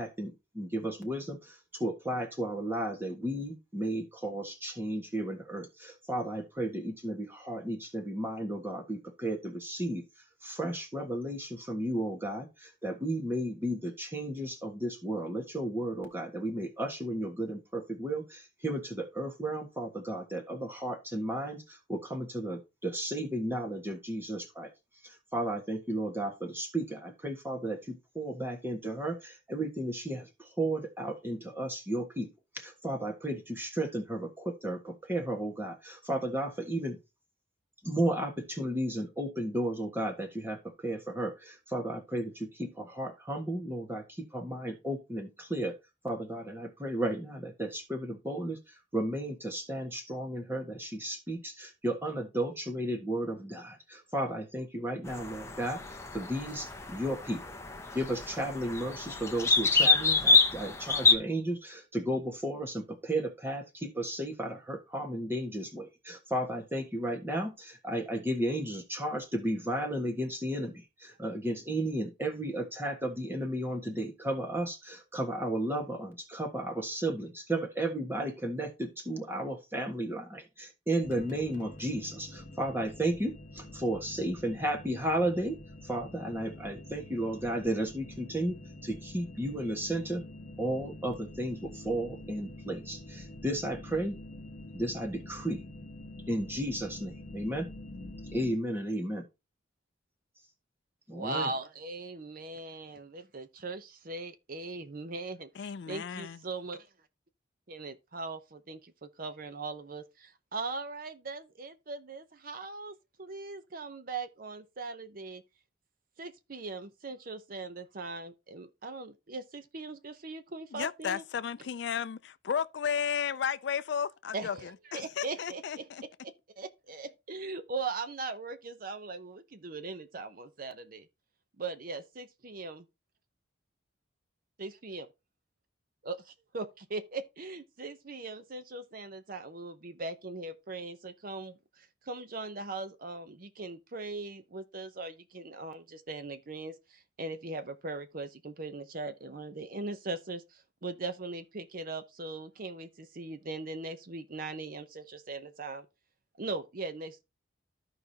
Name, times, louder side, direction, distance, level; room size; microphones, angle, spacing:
voice 1, 0.0-10.0 10.4-24.7 25.0-32.3 32.5-37.0 37.8-45.7 46.0-57.5 57.9-85.6 85.8-90.2 90.6-94.2 94.7-95.6 96.3-97.7 98.3-99.2 101.1-101.5, right 1 dB, 10° right, 1.4 m, -34 dB
sound 1, 55.1-61.1, left 4 dB, 15° left, 0.8 m, -27 dB
sound 2, 81.0-98.5, left 1 dB, 40° left, 1.2 m, -46 dB
voice 2, 101.1-106.9 107.7-115.4 116.2-121.2 124.3-125.9 126.6-131.1 131.6-132.8 134.6-135.1 136.0-155.9 156.4-157.3, right 3 dB, 45° right, 0.7 m, -40 dB
voice 3, 105.6-106.4 120.7-124.6 124.9-126.0, left 7 dB, 60° left, 0.4 m, -33 dB
14.0 x 4.9 x 2.8 m
head